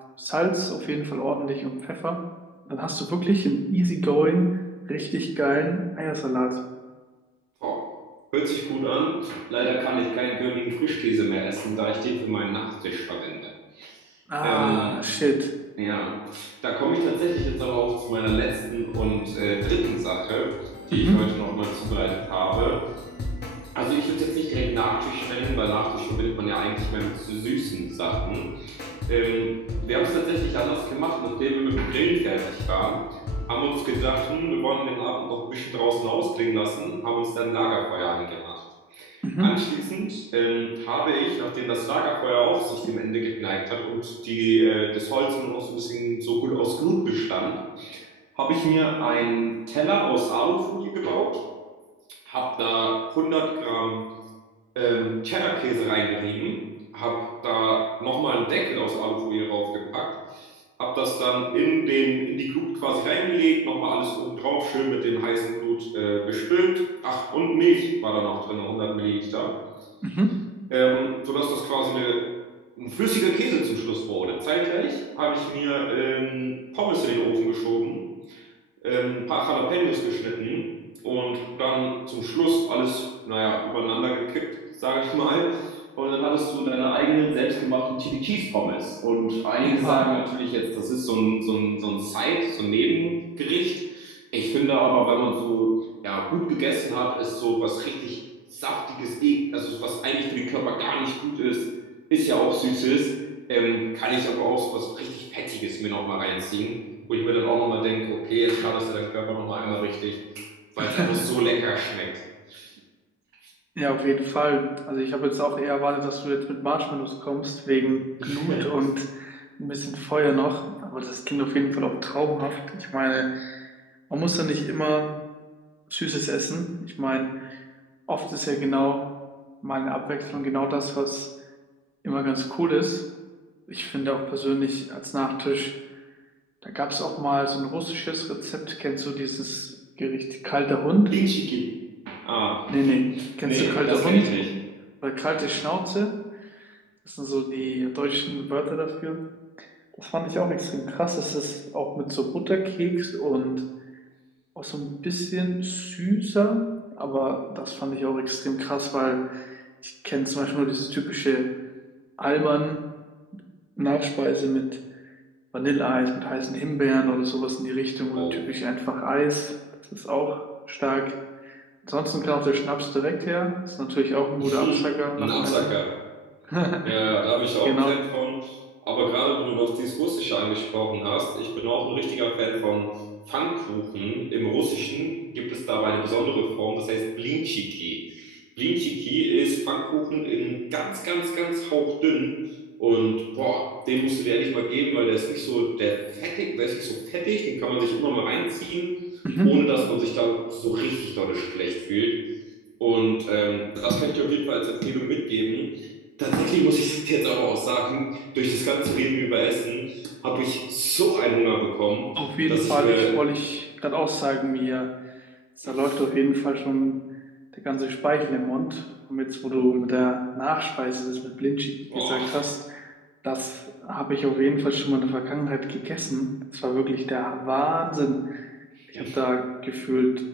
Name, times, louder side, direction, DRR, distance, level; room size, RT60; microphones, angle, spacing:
voice 1, 0.2-2.2 2.7-6.6 14.3-15.5 20.9-21.2 39.2-39.6 70.0-70.4 89.6-90.1 110.8-111.3 113.8-123.7 124.1-125.1 125.9-126.7 127.0-127.6 128.1-129.0 129.6-131.3 132.0-133.0 133.7-135.7 136.6-141.1 142.7-143.0 143.4-144.3 145.0-146.1 146.4-146.7 147.1-149.2 149.6-149.7 150.0-153.6 154.6-156.7 157.0-161.5 162.2-162.8 163.8-164.7 165.5-169.6 169.9-171.1 171.4-175.7 176.5-177.1 177.7-178.0 199.2-199.6 212.2-215.3 215.6-217.0 217.5-223.0 223.2-228.5 228.9-230.1, right 1 dB, 5° right, 3 dB, 0.3 m, -26 dB
voice 2, 7.6-7.9 8.3-14.0 14.4-15.0 15.8-22.9 23.7-29.5 29.8-33.2 33.5-38.6 38.9-48.1 48.4-51.4 52.1-54.0 54.8-56.6 56.9-69.6 70.7-72.3 72.8-78.0 78.3-78.5 78.8-80.7 81.0-95.7 96.0-98.2 98.5-101.7 102.1-103.1 103.5-106.8 107.1-110.5 110.8-112.2 112.5-112.7 113.4-113.5 118.2-118.7 122.4-122.5 141.1-141.7 142.1-144.5 145.3-145.6 168.2-168.4 174.4-174.9 175.2-175.9 176.8-182.9 183.3-202.2 202.8-205.9 206.2-212.1 212.5-213.2 215.6-216.0 221.9-222.5 228.8-229.2, right 5 dB, 90° right, -1 dB, 0.5 m, -25 dB
Bewitched - Dark Hip Hop Music, 17.1-29.4 29.7-34.3, left 2 dB, 35° left, 0.7 m, -34 dB
3.0 x 2.4 x 3.3 m, 1.3 s
cardioid pair, 90°, 30 cm